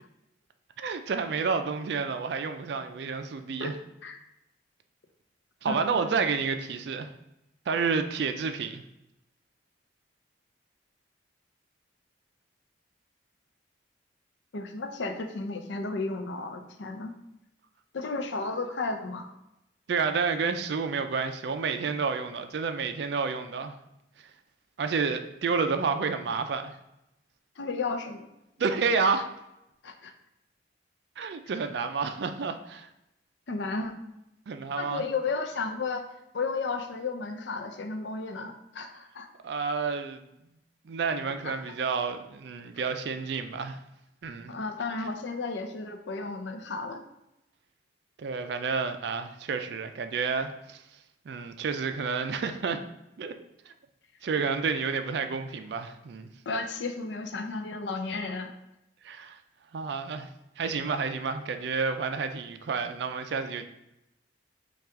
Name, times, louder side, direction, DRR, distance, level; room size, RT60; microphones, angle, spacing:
voice 1, 0.8-3.7 5.6-7.1 7.7-8.8 19.9-23.8 24.8-26.8 28.6-29.3 31.2-32.9 34.5-35.0 39.4-40.2 40.9-43.8 44.2-44.5 48.2-50.8 51.3-52.8 53.2-53.3 53.7-53.8 54.2-56.3 59.0-59.4 59.7-60.3 60.6-63.6, right 5 dB, 60° right, 8 dB, 0.4 m, -30 dB
voice 2, 5.7-6.1 14.5-17.1 17.9-19.3 27.6-28.3 29.8-30.1 33.5-34.0 34.8-36.0 36.3-39.3 44.5-47.0 56.5-58.5, left 3 dB, 65° left, 6 dB, 0.5 m, -33 dB
5.6 x 2.4 x 3.6 m, 0.88 s
head